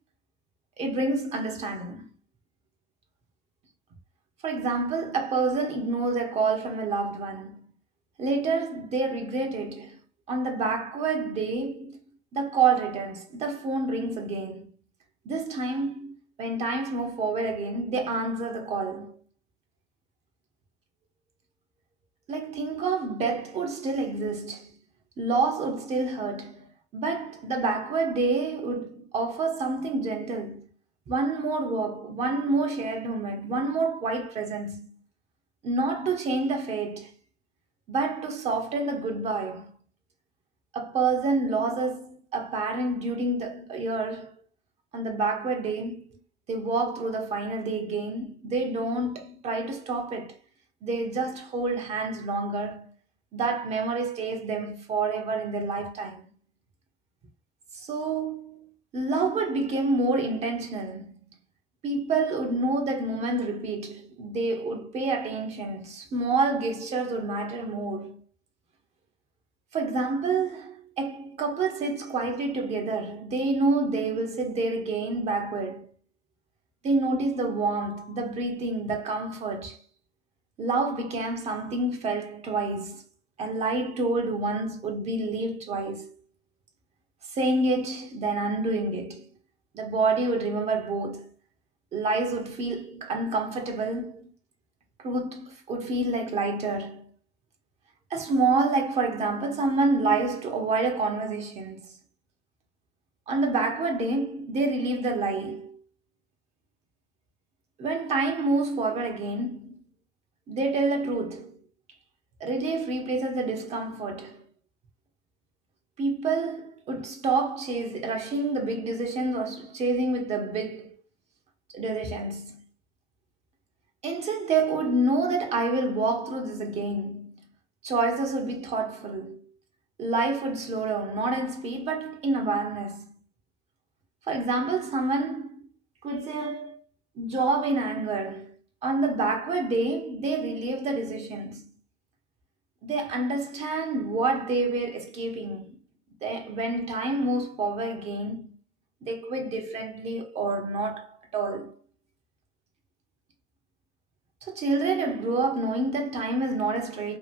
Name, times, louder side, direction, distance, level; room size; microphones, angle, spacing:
voice 1, 0.8-2.1 4.4-7.6 8.2-10.0 10.3-12.0 12.3-14.7 15.2-19.1 22.3-24.7 25.2-30.6 31.1-35.0 35.6-37.1 37.9-39.7 40.7-44.3 44.9-46.0 46.5-50.4 50.8-52.9 53.3-56.2 57.7-61.2 61.8-68.2 69.7-75.9 76.8-79.8 80.6-83.0 83.4-86.1 87.3-89.3 89.7-91.3 91.9-94.3 95.0-97.1 98.1-101.9 103.3-105.8 107.8-109.8 110.5-111.5 112.4-114.4 116.0-120.9 121.7-122.6 124.0-127.5 127.8-129.4 130.0-133.1 134.3-135.7 136.0-136.8 137.2-138.5 138.8-141.6 142.8-145.8 146.2-148.5 149.0-151.7 154.4-157.2, right 3 dB, 45° right, 0.9 m, -28 dB
2.8 x 2.6 x 2.5 m
cardioid pair, 130°, 15 cm